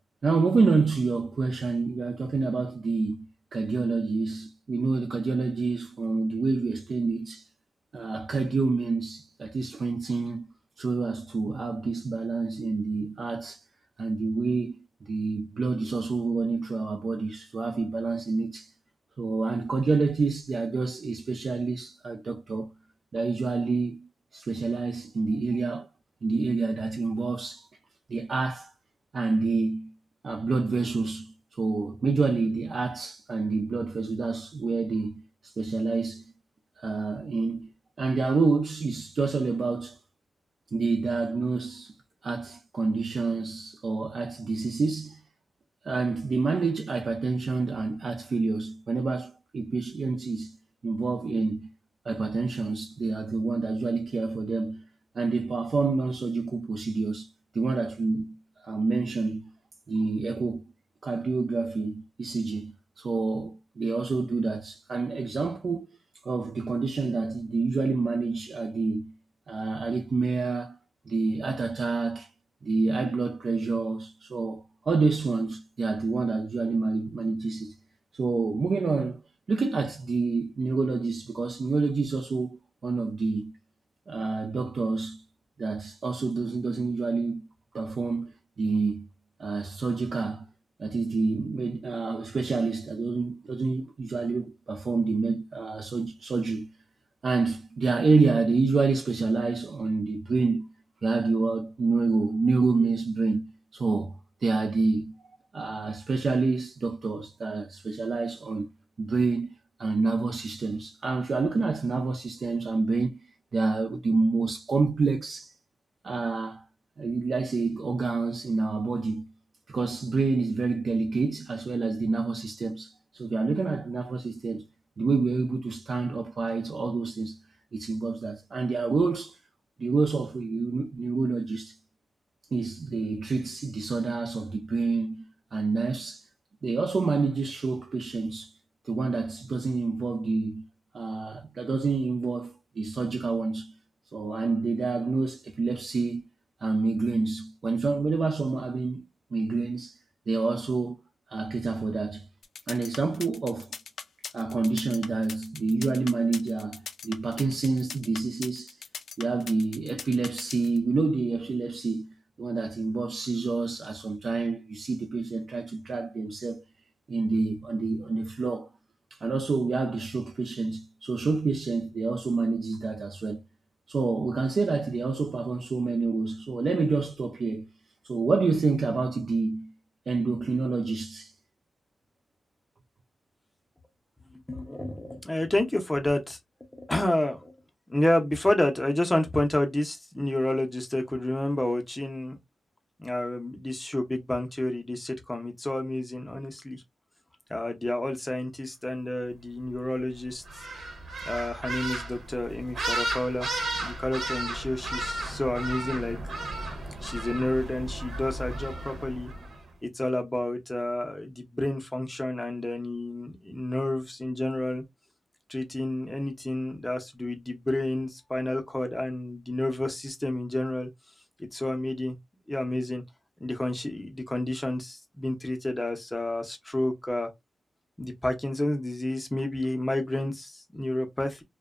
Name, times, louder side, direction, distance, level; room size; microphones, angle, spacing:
voice 1, 0.2-3.3 3.5-7.5 7.9-13.6 14.0-18.7 19.2-22.7 23.1-25.9 26.2-27.7 28.1-28.7 29.1-29.9 30.2-36.3 36.8-37.7 38.0-40.0 40.7-42.0 42.2-45.2 45.8-50.6 50.8-51.7 52.0-54.8 55.1-59.5 59.9-60.6 61.0-65.9 66.2-69.1 69.5-70.8 71.1-72.3 72.6-77.7 78.1-79.2 79.5-83.5 84.1-85.2 85.6-87.5 87.7-89.1 89.4-90.4 90.8-96.7 97.2-100.6 101.0-103.4 103.7-104.1 104.4-105.1 105.5-108.7 109.0-115.5 116.0-116.7 117.0-119.2 119.7-124.6 125.0-127.4 127.7-129.4 129.8-131.8 132.5-135.2 135.5-136.3 136.6-138.5 138.8-140.6 140.9-143.7 144.1-146.2 146.6-149.0 149.3-150.0 150.3-151.0 151.3-152.3 152.7-153.8 154.3-158.8 159.2-162.1 162.4-166.6 167.1-168.7 169.1-173.4 173.9-177.6 178.0-179.7 180.1-181.3, right 4 dB, 50° right, 0.4 m, -28 dB
sound 1, 152.4-160.8, left 6 dB, 85° left, 0.4 m, -40 dB
voice 2, 184.5-186.4 186.7-187.5 187.9-192.4 193.0-196.8 197.5-200.4 201.3-203.5 203.8-206.2 207.0-209.3 209.8-214.8 215.5-220.9 221.4-222.2 222.5-223.0 223.4-227.3 228.0-231.4, left 1 dB, 10° left, 0.6 m, -30 dB
sound 2, 200.5-209.5, right 1 dB, 70° right, 1.0 m, -34 dB
2.6 x 2.1 x 2.4 m
wide cardioid pair, 120°, 0 cm